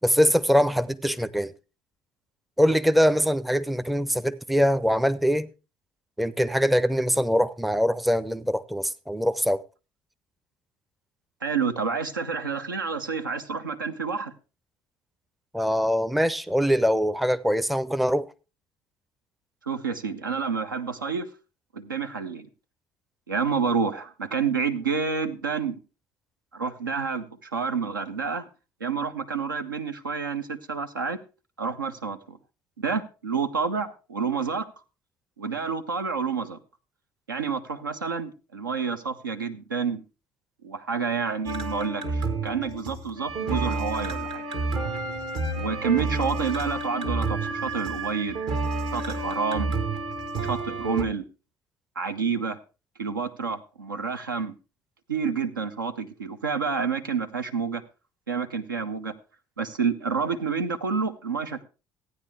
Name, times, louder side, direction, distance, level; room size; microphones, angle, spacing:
voice 1, 0.0-1.5 2.6-5.5 6.2-9.6 15.5-18.3, equal, ahead, 0.5 m, -23 dB
voice 2, 11.4-14.3 19.7-21.3 21.7-22.5 23.3-25.7 26.5-28.5 28.8-31.2 31.6-32.4 32.8-34.7 35.4-36.6 37.3-40.0 40.6-44.4 45.6-48.4 48.9-49.7 50.4-51.2 52.0-52.6 53.0-54.5 55.1-57.8 58.3-59.1 59.6-61.6, right 5 dB, 80° right, 0.7 m, -29 dB
Desert Snake, 41.5-51.0, right 3 dB, 55° right, 1.3 m, -30 dB
15.0 x 9.5 x 3.4 m
figure-of-eight pair, 55°, 11 cm